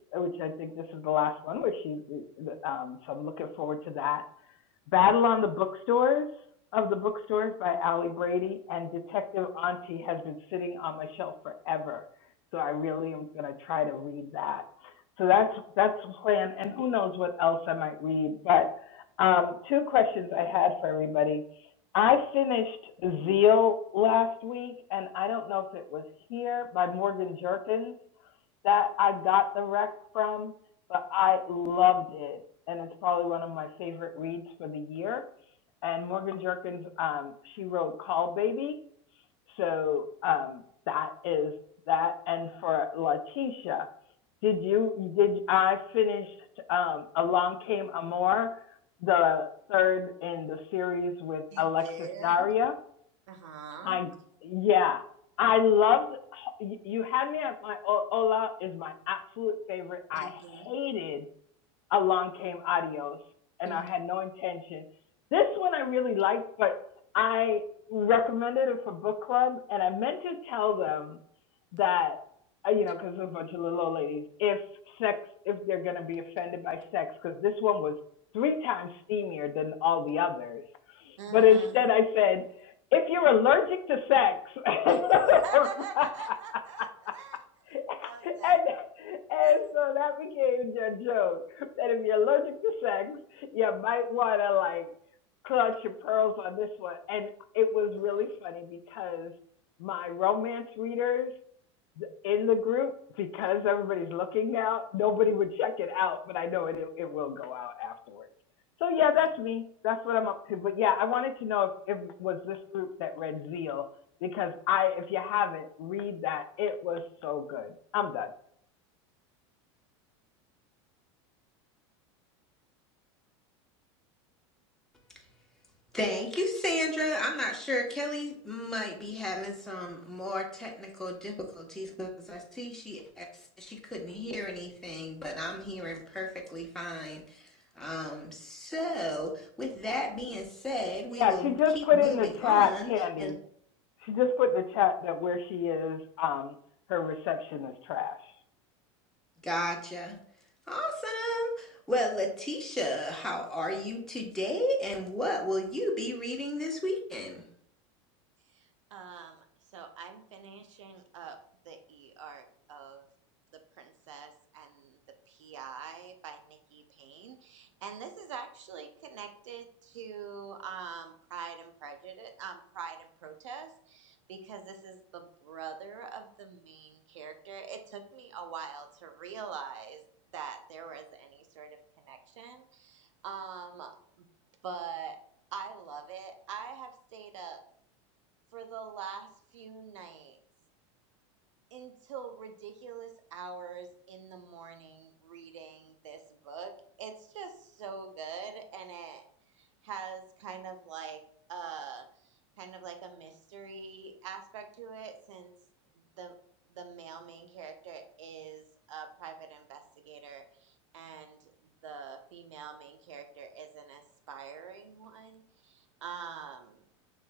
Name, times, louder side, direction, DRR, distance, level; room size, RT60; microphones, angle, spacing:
voice 1, 0.1-4.2 4.9-6.3 6.7-12.0 12.5-14.6 15.2-18.7 18.9-21.4 21.9-26.0 26.3-28.0 28.6-30.5 30.9-32.4 32.7-35.2 35.8-38.8 39.6-40.6 40.9-41.5 41.9-43.9 44.4-46.3 46.7-48.5 49.0-51.9 52.2-52.7 53.8-54.1 54.4-55.0 55.4-60.3 60.7-61.3 61.9-63.2 63.6-64.8 65.3-66.8 67.1-67.6 67.9-71.2 71.7-72.2 72.6-74.6 75.0-75.2 75.5-77.9 78.3-80.6 81.1-82.4 82.9-85.7 86.0-86.1 86.8-87.1 87.7-94.9 95.4-97.3 97.5-99.3 99.8-101.3 102.0-102.9 103.2-108.3 108.8-113.9 114.2-118.3 141.2-143.4 144.0-146.5 146.9-148.2, left 9 dB, 70° left, 10 dB, 0.5 m, -28 dB
voice 2, 51.5-52.5 53.3-54.1 60.1-60.7 63.6-63.9 81.2-81.9 84.9-85.0 85.2-87.5 88.0-88.5 89.4-89.6 98.2-98.3 109.2-109.3 158.5-159.5 159.7-161.4 161.6-163.1 163.5-165.0 165.3-180.0 180.3-184.3 184.6-185.2 185.5-187.6 188.5-190.4 191.7-196.7 197.0-199.2 199.5-201.2 201.5-205.5 205.9-206.4 206.7-211.5 211.8-216.8, right 6 dB, 90° right, 8 dB, 0.7 m, -44 dB
voice 3, 125.9-133.3 133.6-137.5 137.8-143.3 149.4-150.2 150.7-157.4, left 1 dB, 5° left, -1 dB, 1.1 m, -34 dB
6.3 x 3.3 x 2.3 m, 0.65 s
supercardioid pair, 120°, 15 cm